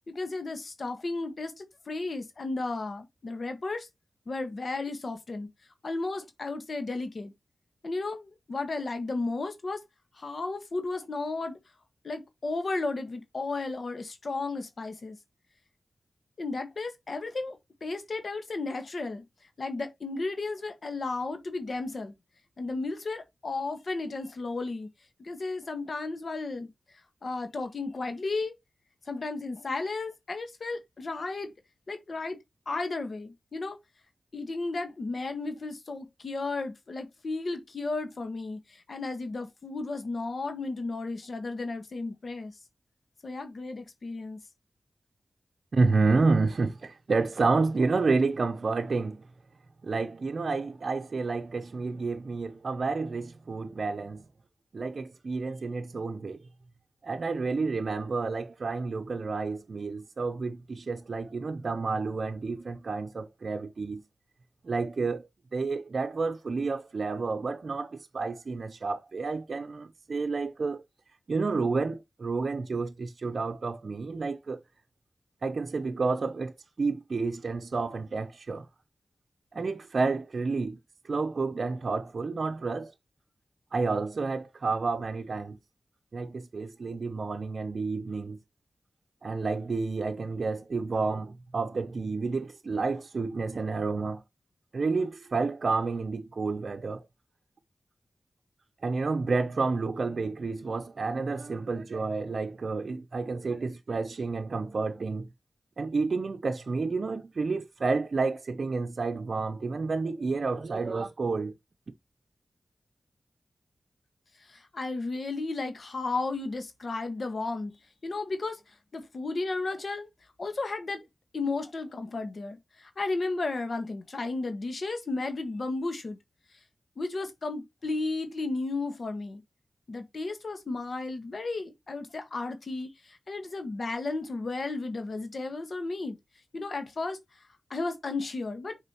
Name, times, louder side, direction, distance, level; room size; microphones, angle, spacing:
voice 1, 0.1-3.9 4.3-5.5 5.8-7.3 7.8-9.8 10.1-11.6 12.0-15.2 16.4-19.2 19.6-22.1 22.6-24.9 25.2-26.7 27.2-28.5 29.1-31.5 31.9-32.4 32.6-33.8 34.3-42.6 43.2-44.4 114.4-117.7 118.0-120.1 120.4-121.0 121.3-126.2 126.5-126.6 127.0-129.4 129.9-136.2 136.5-138.8, left 3 dB, 65° left, 1.5 m, -34 dB
voice 2, 45.7-49.3 49.8-54.2 54.7-56.4 57.0-64.0 64.6-70.8 71.3-74.6 75.4-78.7 79.5-80.8 81.0-82.9 83.7-85.6 86.1-88.4 89.2-94.2 94.7-97.1 98.8-105.3 105.8-111.5, right 4 dB, 65° right, 0.6 m, -30 dB
6.6 x 4.9 x 2.9 m
cardioid pair, 50°, 0 cm